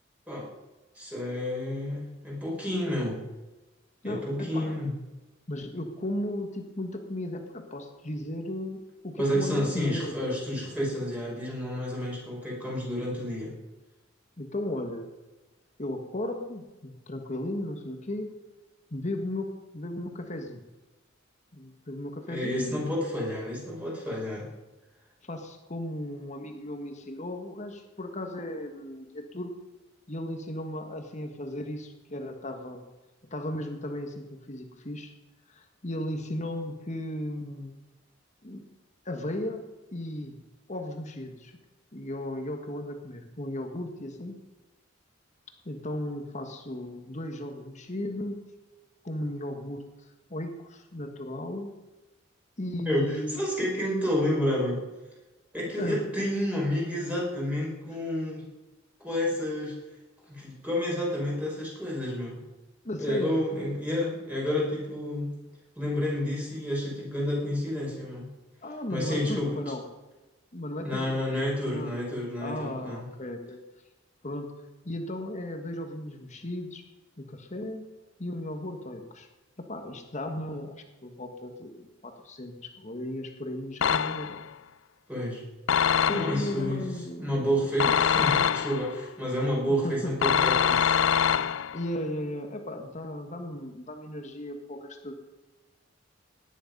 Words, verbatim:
Ah, isso é, é pouquinho, meu. É Eu, epá, pouquinho. mas eu como tipo muita comida. Epá, posso te dizer uh, o que é Quais que é que eu são ando a assim as, comer. refe- as tuas refeições? Já, diz-me lá mais ou menos o que é que comes durante o dia. Então, olha, eu acordo, tranquilinho, não sei o quê, bebo o meu, bebo o meu cafezinho. Bebo o meu É, esse não cafezinho, pode falhar, esse não pode falhar. faço como um amigo meu me ensinou. O gajo, por acaso, é, é turco e ele ensinou-me assim a fazer isso, que era, estava estava mesmo também assim com um físico fixe. E ele ensinou-me que aveia e ovos mexidos. E é o e é o que eu ando a comer, com iogurte e assim. Então faço dois ovos mexidos, com um iogurte oikos natural Meu, e sabes o que é que eu me estou a lembrar, meu? É que eu ah, tenho um amigo exatamente com, com essas. que come exatamente essas coisas, meu. a É, sério. eu, é, yeah, é agora tipo. Lembrei-me disso e achei tipo grande coincidência, meu. Ah, mas Mas não sim, é turco, desculpa. mas não. Mas não é Não, não, turco. não é turco, não é Ah, turco, não é turco, ah, não. ok, ok. Pronto. E então é dois ovinhos mexidos, um café e um iogurte oikos. Epá, isto dá-me, acho que por volta de quatrocentas calorias por aí, já não é. Pois. Depois Não, isso, isso. Uma no. boa refeição. Desculpa, mas é uma boa refeição completa isso. Yeah, yeah, yeah. Epá, dá- dá-me dá-me energia para o resto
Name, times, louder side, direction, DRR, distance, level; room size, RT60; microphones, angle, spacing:
voice 1, 0.9-3.2 4.0-4.9 9.2-13.5 22.3-24.5 52.9-54.8 55.5-58.4 59.0-59.8 60.3-62.4 63.0-65.3 65.8-68.3 68.9-69.6 70.8-73.1 85.1-85.4 86.1-86.9 87.2-91.0, equal, 10° right, -4 dB, 5.5 m, -30 dB
voice 2, 4.0-4.8 5.5-10.4 14.4-15.1 15.8-18.3 18.9-20.6 21.5-22.8 25.2-29.5 30.1-32.8 33.3-35.1 35.5-37.7 38.4-38.6 39.0-39.6 39.9-40.4 40.7-41.6 41.9-44.4 45.6-48.4 49.0-49.8 50.3-51.7 52.6-53.4 55.8-56.0 62.8-63.4 68.6-69.8 70.5-71.4 71.6-72.0 72.4-73.6 74.2-74.5 74.8-76.8 77.2-77.9 78.2-79.3 79.6-84.5 86.1-87.5 87.9-88.0 89.7-90.1 91.7-95.1, left 1 dB, 40° left, 5 dB, 1.5 m, -35 dB
sound 1, 83.8-84.5 85.7-86.6 87.8-89.0 90.2-91.9, left 8 dB, 90° left, 0.5 m, -24 dB
18.5 x 10.0 x 5.4 m, 1.1 s
head